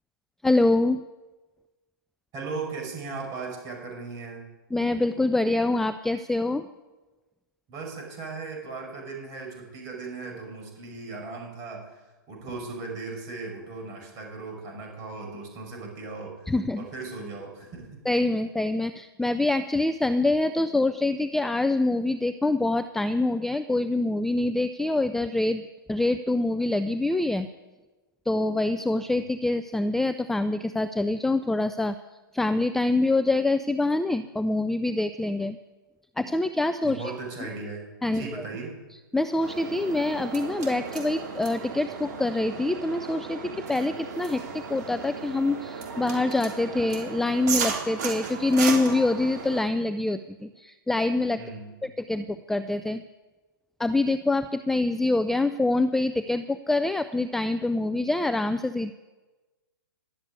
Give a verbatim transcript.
Hello. Hello, कैसी हैं आप? आज क्या कर रही हैं? मैं बिल्कुल बढ़िया हूँ, आप कैसे हो? बस अच्छा है। इतवार का दिन है, छुट्टी का दिन है, तो मोस्टली आराम था। उठो, सुबह देर से उठो, नाश्ता करो, खाना खाओ, दोस्तों से बतियाओ और फिर सो जाओ। सही में सही में। मैं भी एक्चुअली संडे है तो सोच रही थी कि आज मूवी देखूं, बहुत टाइम हो गया है कोई भी मूवी नहीं देखी, और इधर रेड रेड टू मूवी लगी भी हुई है। तो वही सोच रही थी कि संडे है तो फैमिली के साथ चली जाऊं, थोड़ा सा फैमिली टाइम भी हो जाएगा इसी बहाने और मूवी भी देख लेंगे। अच्छा, मैं क्या ये सोच रही बहुत अच्छा थी। आइडिया है। हाँ जी, जी हाँ जी। बताइए। मैं सोच रही थी, मैं अभी ना बैठ के वही टिकट्स बुक कर रही थी, तो मैं सोच रही थी कि पहले कितना हेक्टिक होता था कि हम बाहर जाते थे, लाइन में लगते थे, क्योंकि नई मूवी होती थी तो लाइन लगी होती थी। लाइन में लगते थे, हम्म। फिर टिकट बुक करते थे। अभी देखो आप, कितना इजी हो गया, हम फोन पे ही टिकट बुक करें, अपनी टाइम पे मूवी जाए, आराम से सीट।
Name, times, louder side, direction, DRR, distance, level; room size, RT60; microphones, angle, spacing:
voice 1, 0.4-1.0 4.7-6.7 16.5-16.8 18.1-27.5 28.3-32.0 32.3-35.6 36.2-37.0 38.0-38.4 39.1-51.4 51.8-53.0 53.8-58.9, left 2 dB, 5° left, 11 dB, 0.3 m, -25 dB
voice 2, 2.3-4.5 7.7-18.0 36.8-38.8 51.4-51.8, right 3 dB, 30° right, 1 dB, 6.0 m, -37 dB
sound 1, 39.4-49.6, right 5 dB, 50° right, 3.5 m, -34 dB
12.0 x 8.1 x 9.5 m, 1.2 s
hypercardioid pair, 130°, 12 cm